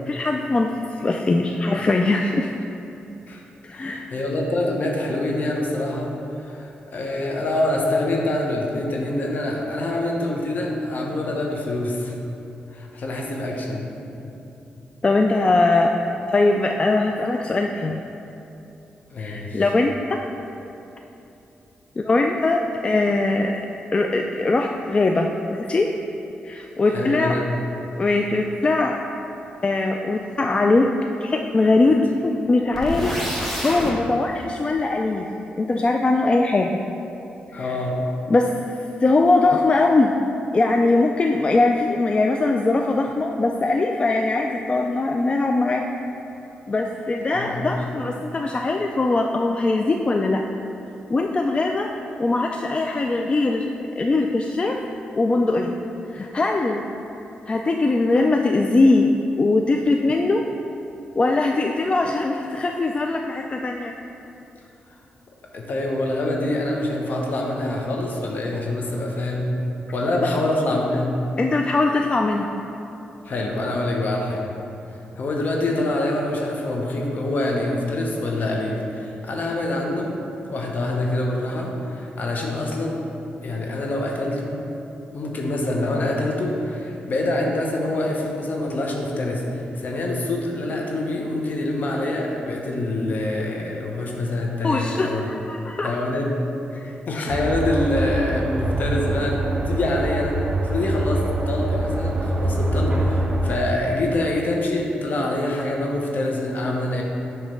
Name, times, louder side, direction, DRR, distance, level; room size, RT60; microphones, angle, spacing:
voice 1, 0.1-2.5 3.6-4.1 15.0-18.0 19.2-20.2 22.0-23.6 23.9-25.9 26.4-27.3 28.0-29.0 29.6-30.9 31.2-35.3 35.6-36.8 37.5-37.8 38.3-38.5 39.0-40.1 40.5-45.9 46.7-50.4 51.1-51.9 52.2-54.8 55.1-55.8 56.1-56.8 57.5-59.1 59.4-60.4 61.1-63.9 70.2-70.3 71.4-72.5 94.6-95.9, left 2 dB, 30° left, 2 dB, 0.3 m, -21 dB
voice 2, 3.7-6.1 6.4-12.1 12.7-13.9 14.2-14.4 19.1-19.6 26.9-27.6 37.5-38.0 47.3-47.8 65.5-69.5 69.9-71.1 73.2-74.5 75.2-80.1 80.5-83.0 83.4-84.5 85.1-95.3 95.8-96.3 96.7-107.0, left 1 dB, 55° left, 0 dB, 1.1 m, -25 dB
sound 1, 32.7-33.9, equal, 5° left, 1.5 m, -27 dB
sound 2, 97.3-103.6, right 1 dB, 30° right, 0.6 m, -24 dB
8.0 x 3.3 x 5.6 m, 2.9 s
cardioid pair, 85°, 3 cm